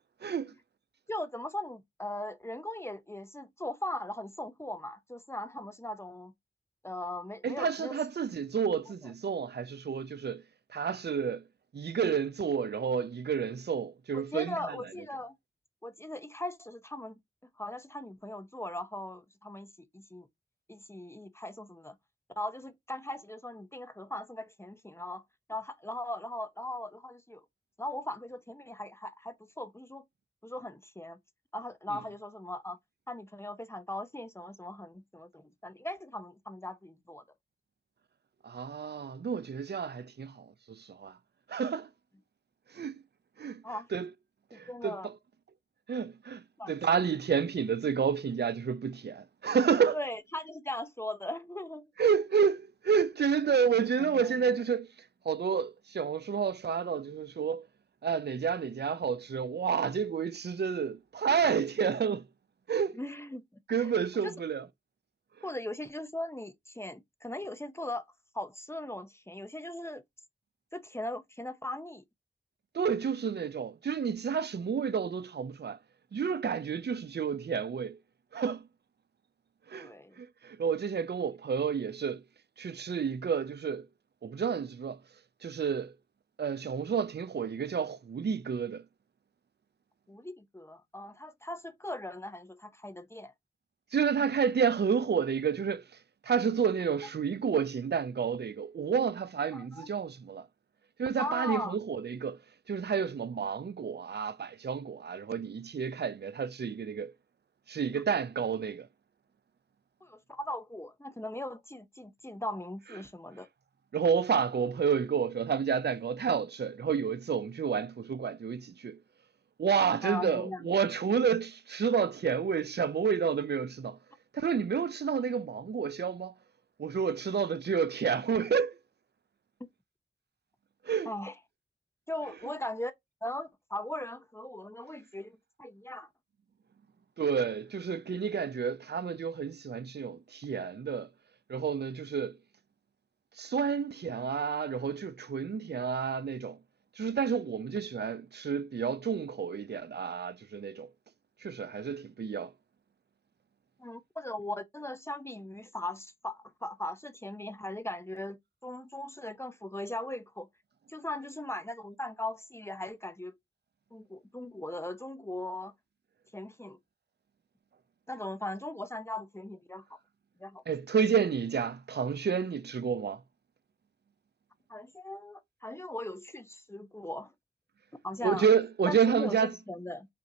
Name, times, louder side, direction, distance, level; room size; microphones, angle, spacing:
voice 1, 0.2-0.5 7.4-10.4 10.7-11.4 11.7-14.7 38.4-41.1 41.5-41.9 42.7-43.0 43.4-43.6 43.9-44.1 44.5-45.1 45.9-46.4 46.7-50.0 52.0-54.9 55.3-57.7 58.0-62.3 62.7-63.0 63.7-64.6 72.7-75.8 76.1-78.0 78.3-78.6 79.7-79.9 80.2-82.2 82.6-83.9 84.2-85.0 85.4-85.9 86.4-88.8 93.9-95.8 96.2-100.5 101.0-102.4 102.7-107.1 107.7-108.9 113.9-119.0 119.6-124.0 124.3-126.3 126.8-128.8 130.9-131.1 137.2-141.1 141.5-142.4 143.4-146.6 147.0-150.9 151.4-152.5 170.7-173.2 178.2-179.5, right 7 dB, 55° right, 0.4 m, -30 dB
voice 2, 1.1-6.3 6.8-8.0 9.0-9.1 14.1-15.3 15.8-17.2 17.6-19.7 19.9-20.3 20.7-21.9 22.4-25.2 25.5-27.4 27.8-30.0 30.4-31.2 31.5-32.8 33.1-37.2 43.6-43.9 44.5-45.1 46.6-46.7 49.9-52.2 53.7-54.3 62.9-63.4 63.8-63.9 64.2-64.3 65.4-68.1 68.3-70.0 70.7-72.0 79.7-80.1 90.1-93.3 99.5-99.9 101.2-101.7 110.0-113.5 120.0-120.7 131.1-131.3 132.1-132.9 133.2-136.1 153.8-158.4 158.6-160.5 160.9-163.4 163.9-165.7 166.3-166.8 168.1-170.0 170.4-170.6 174.7-177.3 178.0-178.5 178.9-180.1, left 1 dB, 15° left, 0.7 m, -39 dB
5.1 x 2.7 x 2.7 m
wide cardioid pair, 45°, 20 cm